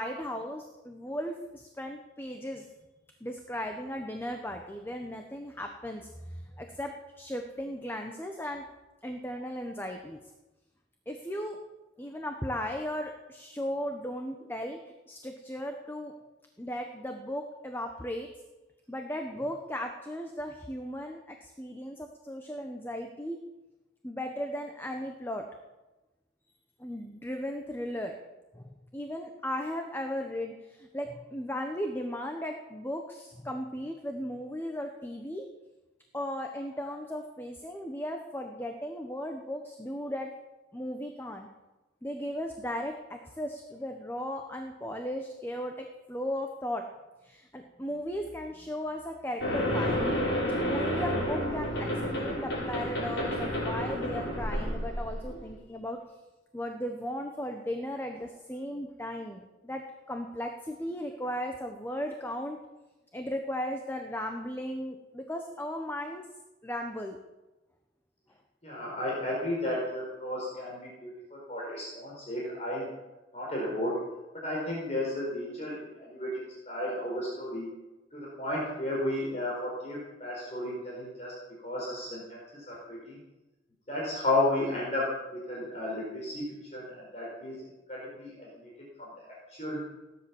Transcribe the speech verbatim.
White House, Wolf spent pages describing a dinner party where nothing happens except shifting glances and internal anxieties. If you even apply your show don't tell structure to that, the book evaporates. But that book captures the human experience of social anxiety better than any plot driven thriller even I have ever read. Like when we demand that books compete with movies or T V, or in terms of pacing, we are forgetting what books do that movie can't. They give us direct access to the raw, unpolished, chaotic flow of thought. And movies can show us a character crying. Only a book can explain the paradox of why they are crying, but also thinking about what they want for dinner at the same time. That complexity requires a word count, it requires the rambling because our minds ramble. Yeah, I agree that the prose can be beautiful for its own sake. I'm not a robot, but I think there's a danger in elevating style over story to the point where we uh, forgive bad storytelling just because the sentences are pretty. That's how we end up with a, a literacy fiction and that feels incredibly alienated from the actual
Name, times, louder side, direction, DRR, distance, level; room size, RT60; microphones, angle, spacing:
voice 1, 0.0-2.7 3.2-8.7 9.0-10.2 11.1-11.6 12.0-14.8 15.1-16.1 16.6-18.3 18.9-23.4 24.0-25.5 26.8-28.2 28.5-35.5 36.1-40.3 40.7-41.5 42.0-46.8 47.2-50.2 50.7-56.0 56.5-62.6 63.1-66.3 66.6-67.2, equal, 10° left, 4 dB, 1.2 m, -36 dB
sound 1, 49.4-55.4, equal, 75° left, 6.7 m, -30 dB
voice 2, 68.6-72.9 73.3-74.0 74.3-77.7 78.1-81.4 81.6-83.2 83.9-86.4 86.7-87.6 87.9-88.5 89.0-89.2 89.6-89.9, left 1 dB, 35° left, -4 dB, 4.7 m, -33 dB
18.0 x 10.5 x 7.3 m, 1.1 s
head